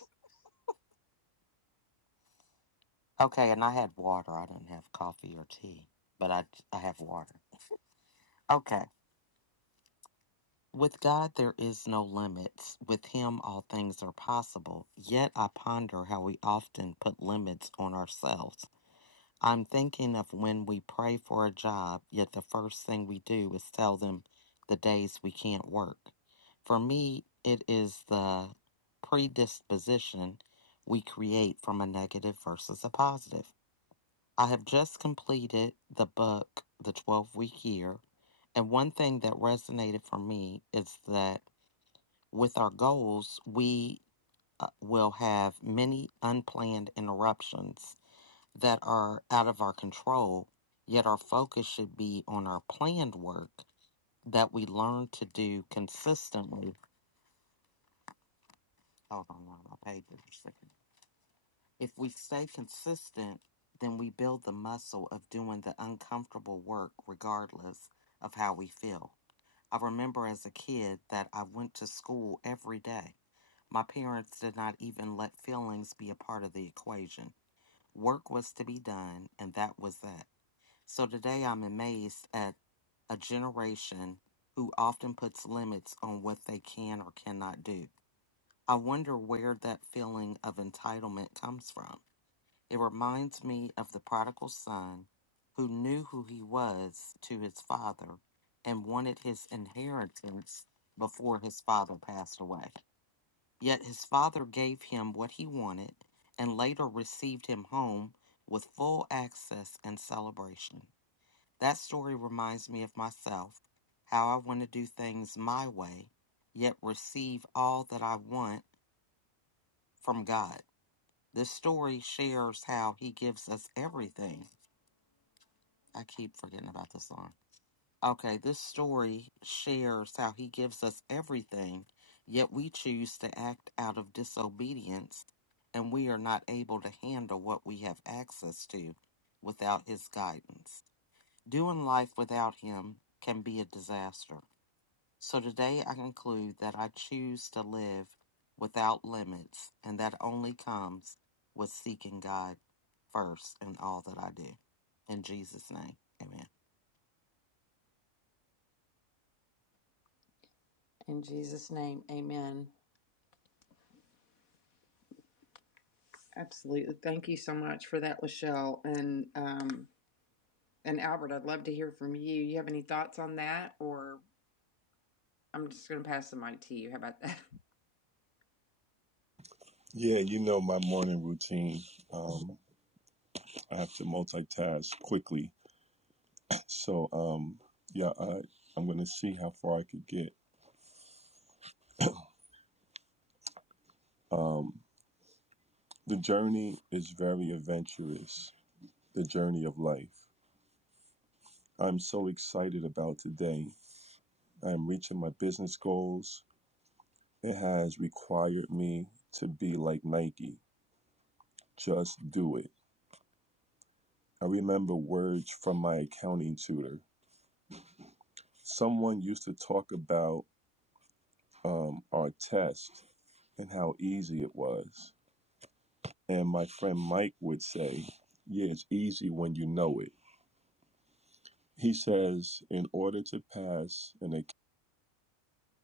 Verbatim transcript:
Okay, and I had water. I didn't have coffee or tea, but I, I have water. Okay. With God, there is no limits. With Him, all things are possible. Yet I ponder how we often put limits on ourselves. I'm thinking of when we pray for a job, yet the first thing we do is tell them the days we can't work. For me, it is the predisposition we create from a negative versus a positive. I have just completed the book, The twelve-Week Year, and one thing that resonated for me is that with our goals, we uh, will have many unplanned interruptions that are out of our control, yet our focus should be on our planned work that we learn to do consistently. Hold on, my page for a second. If we stay consistent, then we build the muscle of doing the uncomfortable work regardless of how we feel. I remember as a kid that I went to school every day. My parents did not even let feelings be a part of the equation. Work was to be done, and that was that. So today I'm amazed at a generation who often puts limits on what they can or cannot do. I wonder where that feeling of entitlement comes from. It reminds me of the prodigal son who knew who he was to his father and wanted his inheritance before his father passed away. Yet his father gave him what he wanted and later received him home with full access and celebration. That story reminds me of myself, how I want to do things my way, yet receive all that I want from God. This story shares how He gives us everything. I keep forgetting about this line. Okay, this story shares how He gives us everything, yet we choose to act out of disobedience, and we are not able to handle what we have access to without His guidance. Doing life without Him can be a disaster. So today I conclude that I choose to live without limits, and that only comes with seeking God first in all that I do. In Jesus' name, amen. In Jesus' name, amen. Absolutely. Thank you so much for that, Lachelle. And um, and Albert, I'd love to hear from you. You have any thoughts on that? Or I'm just going to pass the mic to you. How about that? Yeah, you know my morning routine. Um, I have to multitask quickly. So, um, yeah, I, I'm going to see how far I could get. um, the journey is very adventurous, the journey of life. I'm so excited about today. I'm reaching my business goals. It has required me to be like Nike. Just do it. I remember words from my accounting tutor. Someone used to talk about um, our test and how easy it was. And my friend Mike would say, yeah, it's easy when you know it. He says, in order to pass an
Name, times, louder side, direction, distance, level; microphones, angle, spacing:
voice 1, 3.2-5.8 6.2-6.4 6.7-7.2 8.5-8.9 10.7-18.7 19.4-24.2 24.7-25.9 26.7-28.5 29.0-30.4 30.9-33.5 34.4-36.5 36.8-38.0 38.5-41.4 42.3-44.0 44.6-47.9 48.2-50.4 50.9-53.5 54.3-56.7 59.1-60.2 61.8-63.4 63.8-67.7 68.2-69.1 69.7-73.1 73.7-77.3 77.9-80.2 80.9-82.5 83.1-84.2 84.6-87.9 88.7-92.0 92.7-95.0 95.6-96.9 97.2-98.2 98.6-100.6 101.0-102.7 103.6-105.9 106.4-108.1 108.5-110.8 111.6-113.5 114.1-116.0 116.5-118.6 120.0-120.6 121.3-124.5 125.9-127.3 128.0-131.8 132.3-135.2 135.7-138.9 139.4-140.4 140.7-140.8 141.5-142.9 143.2-144.4 145.2-148.1 148.6-151.0 151.6-152.6 153.1-154.5 155.1-155.9 156.2-156.5, left 4 dB, 20° left, 0.6 m, -34 dB
voice 2, 161.1-162.7 166.1-169.9 170.8-174.2 175.5-177.5, left 6 dB, 90° left, 2.3 m, -37 dB
voice 3, 179.9-182.6 183.3-185.5 186.5-187.6 187.9-188.5 188.8-190.3 191.0-191.2 191.6-192.6 194.3-194.8 196.1-198.5 198.8-198.9 199.1-200.1 201.8-204.2 204.6-206.4 207.4-210.6 211.8-212.7 214.4-217.0 217.7-218.1 218.6-220.4 221.5-223.0 223.6-225.1 226.0-228.2 228.5-230.1 231.8-234.5, right 1 dB, 5° right, 1.6 m, -34 dB
omnidirectional pair, 1.4 m